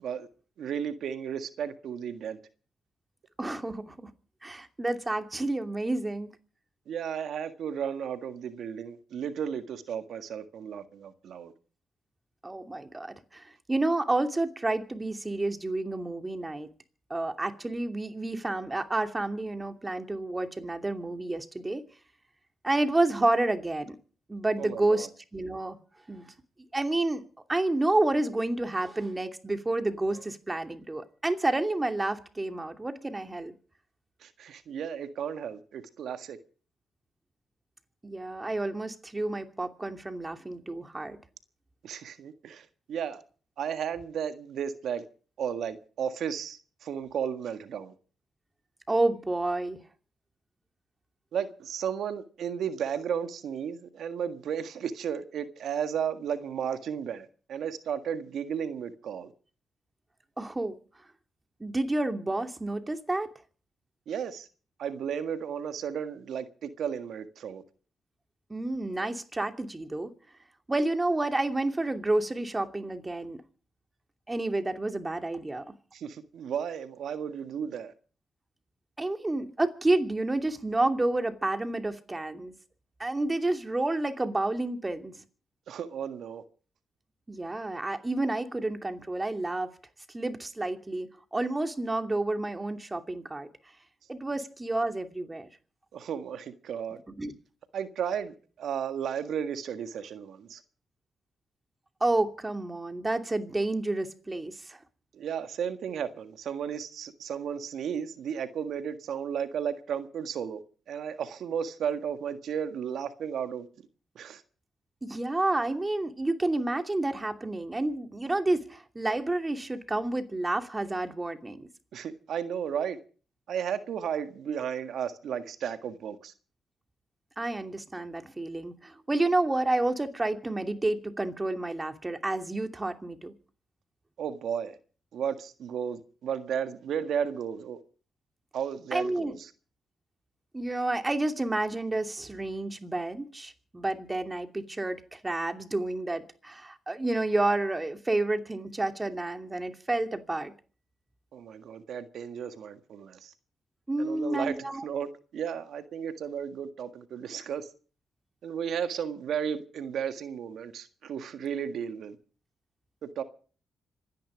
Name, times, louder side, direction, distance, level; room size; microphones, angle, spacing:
voice 1, 0.6-2.4 6.9-11.5 24.6-25.1 34.2-36.4 41.8-43.2 43.6-45.0 45.4-47.9 51.3-59.3 64.1-64.5 64.8-67.6 75.9-77.9 85.7-86.4 95.9-97.0 97.7-100.6 105.1-110.6 110.9-113.9 114.1-114.4 121.9-123.0 123.5-126.3 134.2-134.8 135.1-137.8 138.5-139.5 151.3-153.3 154.0-157.7 158.4-162.2 163.0-163.2, right 8 dB, 75° right, 1.6 m, -34 dB
voice 2, 3.4-4.1 4.4-6.3 12.4-16.7 17.1-21.8 22.6-24.0 24.3-25.8 26.1-26.3 26.7-27.2 27.5-33.5 38.0-41.2 48.9-49.8 60.4-60.8 61.6-63.3 68.5-70.1 70.7-73.4 74.3-75.6 79.0-82.5 83.0-85.2 87.3-89.7 90.1-93.5 94.1-95.5 97.2-97.3 102.0-104.8 115.0-121.7 127.4-133.3 138.9-139.3 140.5-150.5 153.9-154.9, right 2 dB, 25° right, 2.7 m, -30 dB
26.5 x 10.5 x 5.1 m
supercardioid pair, 45°, 0 cm